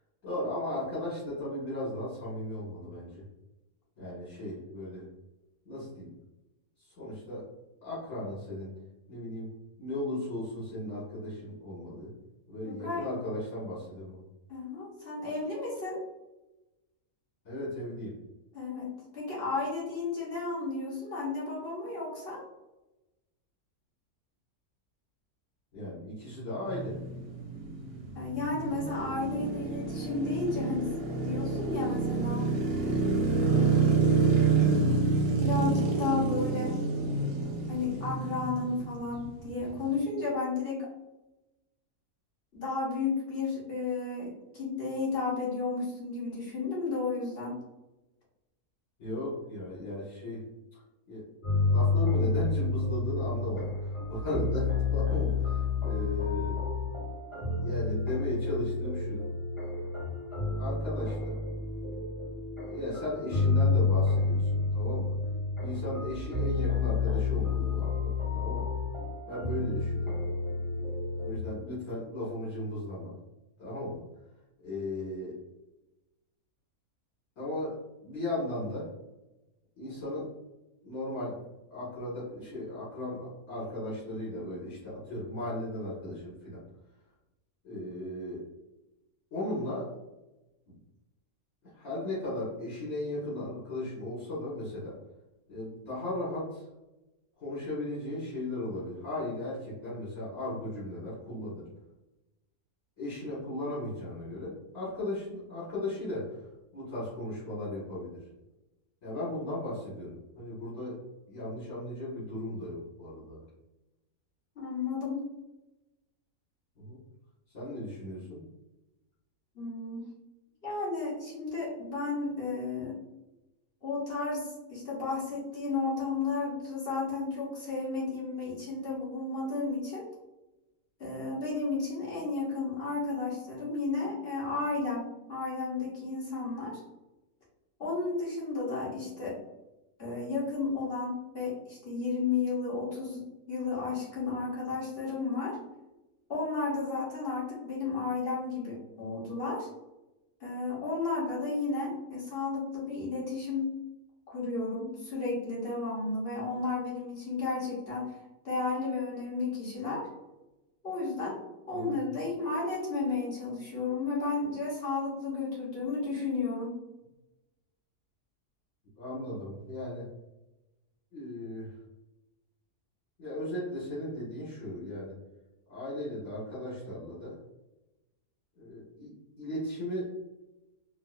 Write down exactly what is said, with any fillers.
Doğru ama arkadaş da tabii biraz daha samimi olmalı bence. Yani şey böyle nasıl diyeyim? Sonuçta akranın senin ne bileyim ne olursa olsun senin arkadaşın olmalı. Böyle yakın Gökay, arkadaştan bahsediyorum. aha, sen evli misin? Evet evliyim. Evet. Peki aile deyince ne anlıyorsun? Anne baba mı yoksa? Yani ikisi de aile. E, Yani mesela aileyle iletişim deyince hani diyorsun ya mesela birazcık daha böyle hani akranım falan diye konuşunca ben direkt daha büyük bir e, kitleye hitap ediyormuşsun gibi düşündüm de o yüzden. Yok ya ya şey ya, laflarımı neden cımbızladığını anlamadım. Bu arada tamam mı? Ee, yani demeye çalıştığım şu. Arkadaşlar ya sen eşinden de bahsediyorsun tamam mı? İnsanın eşi en yakın arkadaşı olmalı bu arada tamam mı? Ben böyle düşünüyorum. O yüzden lütfen lafımı cımbızlama. Tamam mı? Ee, ama bir yandan da insanın normal akrada şey akran arkadaşlarıyla böyle işte atıyorum mahalleden arkadaşım filan. Ee, onunla her ne kadar eşine en yakın arkadaşın olsa da mesela e, daha rahat konuşabileceğin şeyler olabilir. Haliyle erkekler mesela argo cümleler kullanır. Eşine kullanamayacağına göre arkadaşın arkadaşıyla bu tarz konuşmalar yapabilir. Ya ben bundan bahsediyorum. Hani burada yanlış anlayacak bir durum da yok bu arada. Anladım. Hı hı. Sen ne düşünüyorsun? Hmm. Yani şimdi ben e, o tarz işte bahsettiğin ortamları zaten çok sevmediğim ve içinde bulunmadığım için e, benim için en yakın arkadaşlarım yine e, ailem, ailemdeki insanlar. Onun dışında da işte e, yakın olan ve işte yirmi yılı otuz yılı aşkın arkadaşlarım var. Onlar da zaten artık benim ailem gibi oldular. E, Onlarla da yine e, sağlıklı bir iletişim kuruyorum sürekli, devamlı ve onlar benim için gerçekten değerli ve önemli kişiler. O yüzden Hı? onları da ihmal etmemeye çalışıyorum ve bence sağlıklı götürdüğümü düşünüyorum. Anladım. Yani e, ya özetle senin dediğin şu yani aileyle de arkadaşlarla da e, i- iletişimi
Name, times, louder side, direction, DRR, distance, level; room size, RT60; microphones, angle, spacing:
voice 1, 0.2-3.2 4.0-5.1 5.6-6.1 6.8-7.5 7.8-8.8 9.1-9.5 9.8-12.1 12.5-14.2 17.4-18.2 25.7-27.0 49.0-50.4 50.7-50.8 51.1-56.6 57.6-59.2 60.5-61.4 62.7-65.2 65.6-68.7 69.3-70.2 71.1-73.2 73.6-74.0 74.6-75.3 77.4-78.9 79.8-80.3 80.8-81.4 81.7-86.6 87.6-88.5 89.3-89.9 90.7-90.8 91.6-95.0 95.5-96.6 97.4-101.7 103.0-106.4 106.7-108.2 109.0-111.0 111.3-113.4 116.8-117.0 117.5-118.4 161.7-162.0 169.0-170.1 171.1-171.7 173.2-175.1 175.7-177.4 178.6-179.1 179.4-180.1, left 1 dB, 65° left, -10 dB, 1.9 m, -36 dB
voice 2, 12.6-13.0 14.5-16.0 18.5-22.4 28.1-30.9 31.2-32.5 33.4-33.9 35.4-36.8 37.7-40.9 42.5-47.6 114.6-115.2 119.5-120.1 120.6-123.0 123.8-130.1 131.0-136.8 137.8-139.4 140.0-145.6 146.3-149.7 150.4-153.7 154.3-158.2 158.4-160.1 160.8-161.4 161.7-166.7, left 3 dB, 45° left, -5 dB, 1.3 m, -33 dB
sound 1, 26.7-40.0, right 4 dB, 50° right, 0.8 m, -28 dB
sound 2, 51.4-71.4, left 4 dB, 20° left, 1.3 m, -30 dB
3.9 x 2.4 x 2.5 m, 0.97 s
omnidirectional pair, 1.6 m